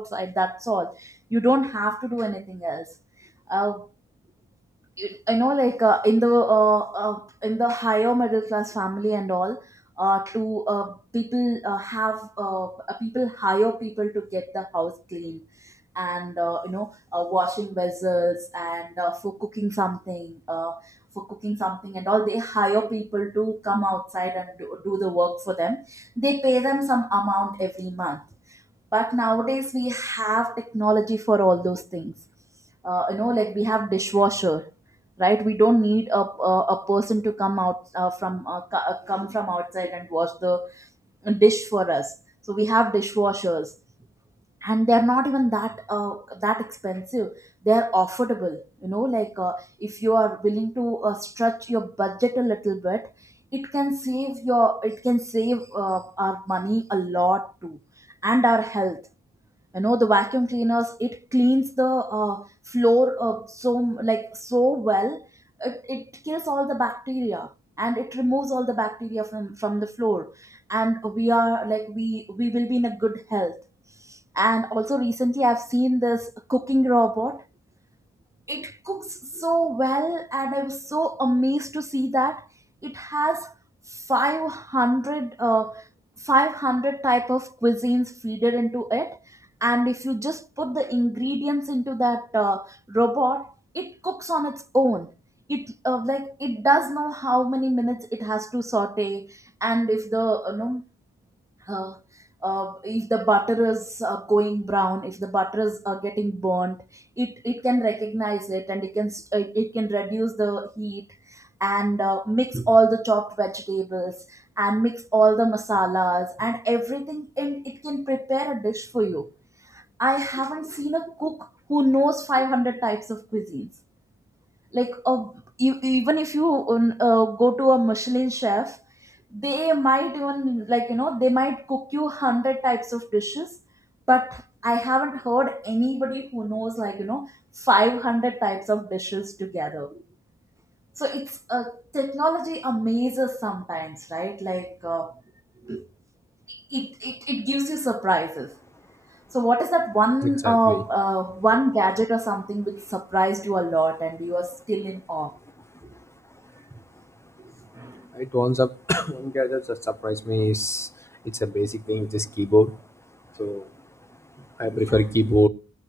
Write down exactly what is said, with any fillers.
outside, that's all. You don't have to do anything else. uh, you, I know, like, uh, in the uh, uh, in the higher middle class family and all, uh, to uh, people uh, have uh, uh, people hire people to get the house clean, and uh, you know uh, washing vessels, and uh, for cooking something uh, for cooking something and all, they hire people to come outside and do, do the work for them. They pay them some amount every month. But nowadays we have technology for all those things. Uh, you know like, we have dishwasher, right? We don't need a, a, a person to come out uh, from uh, co- uh, come from outside and wash the dish for us. So we have dishwashers, and they're not even that uh, that expensive. They're affordable. You know like, uh, if you are willing to uh, stretch your budget a little bit, it can save your it can save uh, our money a lot too, and our health. You know the vacuum cleaners, it cleans the uh, floor uh, so like so well. It, it kills all the bacteria, and it removes all the bacteria from from the floor, and we are like, we we will be in a good health. And also recently I've seen this cooking robot. It cooks so well, and I was so amazed to see that it has five hundred uh, five hundred type of cuisines feeded into it. And if you just put the ingredients into that uh, robot, it cooks on its own. It uh, like it does know how many minutes it has to saute. And if the you know uh, uh, if the butter is uh, going brown, if the butter is uh, getting burnt, it it can recognize it, and it can s- uh, it can reduce the heat, and uh, mix all the chopped vegetables, and mix all the masalas and everything, and it can prepare a dish for you. I haven't seen a cook who knows five hundred types of cuisines. Like, uh, you, even if you um, uh, go to a Michelin chef, they might even, like, you know they might cook you one hundred types of dishes, but I haven't heard anybody who knows, like, you know five hundred types of dishes together. So it's uh, technology amazes sometimes, right? Like, uh, it, it it gives you surprises. So what is that one uh, Exactly. uh, one gadget or something which surprised you a lot and you are still in awe? It owns up one gadget that surprised me is it's a basic thing, it's just keyboard. So I prefer keyboard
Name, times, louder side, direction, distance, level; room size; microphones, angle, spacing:
voice 1, 0.0-2.9 3.5-3.9 5.0-9.7 10.0-15.4 16.0-20.8 21.2-28.2 28.9-32.1 32.8-34.7 35.2-40.9 41.2-42.1 42.5-43.7 44.6-53.1 53.5-57.8 58.2-59.0 59.7-65.3 65.6-73.6 74.1-77.4 78.5-82.5 82.8-83.5 83.9-85.8 86.2-89.2 89.6-95.1 95.5-100.8 101.7-102.0 102.4-111.1 111.3-114.2 114.6-119.3 119.7-123.7 124.7-128.8 129.3-133.5 134.1-140.0 141.0-145.1 145.6-145.9 146.5-148.5 149.3-155.4 155.8-155.9 157.4-158.0 164.7-165.0, right 1 dB, 10° right, 0.7 m, -24 dB
voice 2, 150.4-150.8 158.1-161.1 161.3-162.8 163.3-163.7 164.6-165.5, left 1 dB, 10° left, 1.0 m, -23 dB
20.5 x 7.4 x 3.2 m
cardioid pair, 50°, 34 cm